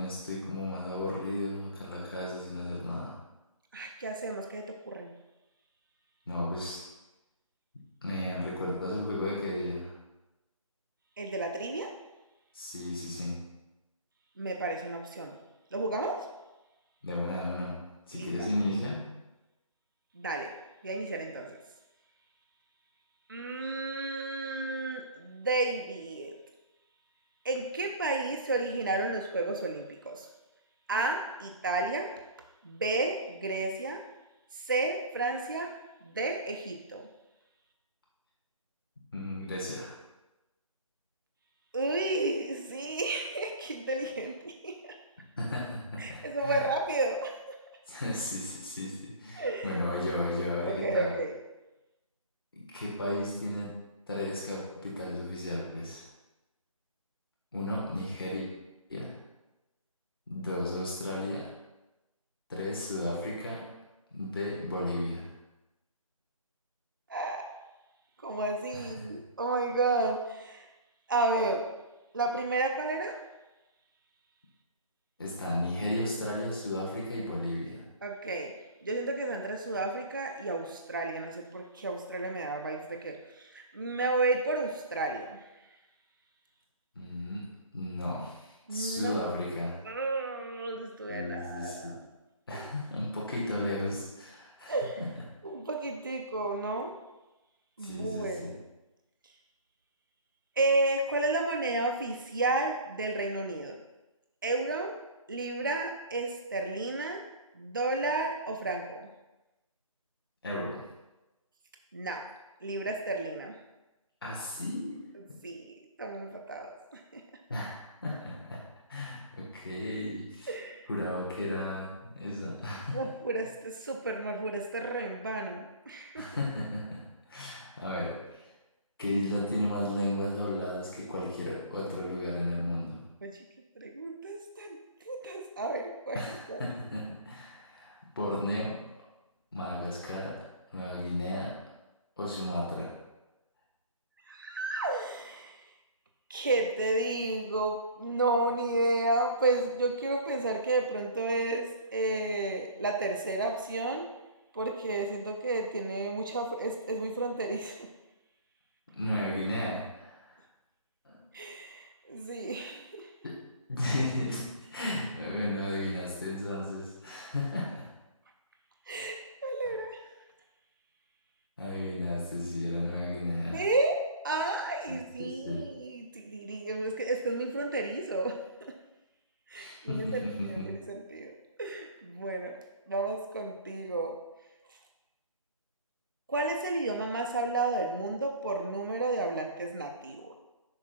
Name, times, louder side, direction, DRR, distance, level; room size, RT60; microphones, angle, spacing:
voice 1, 0.0-3.2 6.3-6.8 8.0-9.9 12.5-13.5 17.0-19.2 39.1-40.0 45.4-46.6 47.9-51.1 52.5-53.8 54.1-56.0 57.5-58.5 58.9-59.2 60.3-61.5 62.5-63.7 64.1-65.3 68.7-69.1 75.2-77.8 86.9-87.5 87.7-89.8 91.1-92.0 92.5-95.1 97.8-98.5 110.4-110.8 114.2-115.0 115.3-115.4 117.5-118.6 118.9-120.5 120.9-123.0 126.1-128.4 129.0-133.0 136.1-138.8 139.5-140.4 140.7-141.6 142.2-143.0 158.9-160.4 161.0-161.2 163.2-163.4 163.7-167.9 169.6-169.7 171.6-173.6 174.9-175.7 179.5-180.7, left 1 dB, 40° left, -4 dB, 1.4 m, -34 dB
voice 2, 3.7-5.1 11.2-11.9 14.4-15.4 15.7-16.3 18.1-18.5 20.2-20.5 20.8-21.6 23.3-26.3 27.4-30.3 30.9-32.1 32.6-34.0 34.5-35.7 36.0-37.0 41.7-44.8 46.0-47.6 49.4-49.8 50.6-51.4 67.1-67.5 68.2-70.7 71.1-71.7 72.1-73.2 78.0-78.5 78.8-85.5 88.7-89.2 89.8-92.0 92.5-92.7 94.7-95.0 95.4-97.0 97.8-98.6 100.6-103.8 104.4-104.9 105.3-107.2 107.6-109.1 111.9-112.2 112.6-113.6 115.4-117.2 120.5-120.9 122.9-126.3 133.2-133.5 133.8-134.8 135.1-136.2 136.5-136.7 144.3-145.6 146.3-154.1 154.5-157.9 161.3-163.1 168.9-170.0 173.5-174.0 174.2-178.7 179.5-181.3 181.6-182.6 182.9-184.1 186.3-190.3, right 2 dB, 35° right, 3 dB, 0.4 m, -32 dB
6.1 x 4.7 x 4.4 m, 1.0 s
figure-of-eight pair, 165°, 18 cm